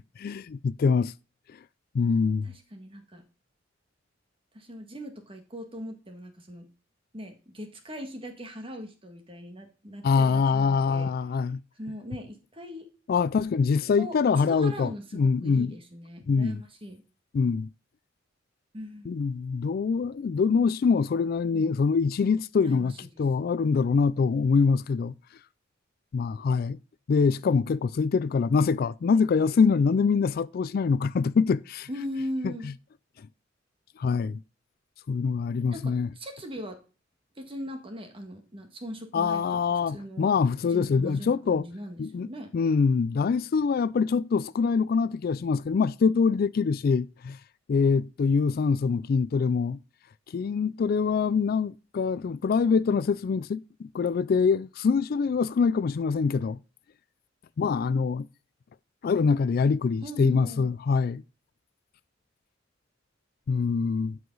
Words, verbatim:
行ってます。うん。確かになんか、私もジムとか行こうと思っても、なんかその、ね、月会費だけ払う人みたいにな、なっちゃいがちなので、あそのね、一回、あ、ああ、確かに実際行ったら一度払うの払うと。うん、すごくいいですね。うん、う羨まん、しい。うん。うん。どう、どの種もそれなりにその一律というの羨まがきっしいです。とあるんだろうなと思いますけど、まあ、はい。で、しかも結構空いてるから、なぜか、なぜか安いのになんでみんな殺到しないのかなと思って、うーん。はい。そういうのがありまなんか、すね。設備は別になんかね、あの、な、遜色ないというか、普ああ、通のまあ普通ですよ。ジム、個ちょっと、人の感じなんでしょうね。うん、台数はやっぱりちょっと少ないのかなという気がしますけど、まあ一通りできるし、えーっと、有酸素も筋トレも。筋トレはなんか、でもプライベートな設備につ比べて数種類は少ないかもしれませんけど、まあ、あの、ある中でやりくりおしています。お、はい。うん。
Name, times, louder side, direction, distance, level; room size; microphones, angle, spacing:
voice 1, 0.2-1.1 1.9-2.5 10.0-11.6 13.1-15.7 16.3-16.6 17.3-17.7 19.1-25.1 26.1-26.8 27.1-31.9 32.4-32.7 34.0-34.4 35.1-36.1 39.1-41.7 42.0-42.3 42.5-47.4 47.7-49.8 50.3-56.6 57.6-58.3 59.0-61.2 63.5-64.2, left 5 dB, 50° left, 0.3 m, -24 dB
voice 2, 2.4-3.2 4.5-6.7 7.1-11.1 11.8-12.9 14.0-17.0 18.7-19.1 21.5-21.7 22.6-23.0 31.9-32.7 35.7-36.8 37.4-40.3 40.7-42.5 60.0-60.7, equal, 30° right, 1.8 m, -40 dB
12.5 x 4.9 x 3.9 m
head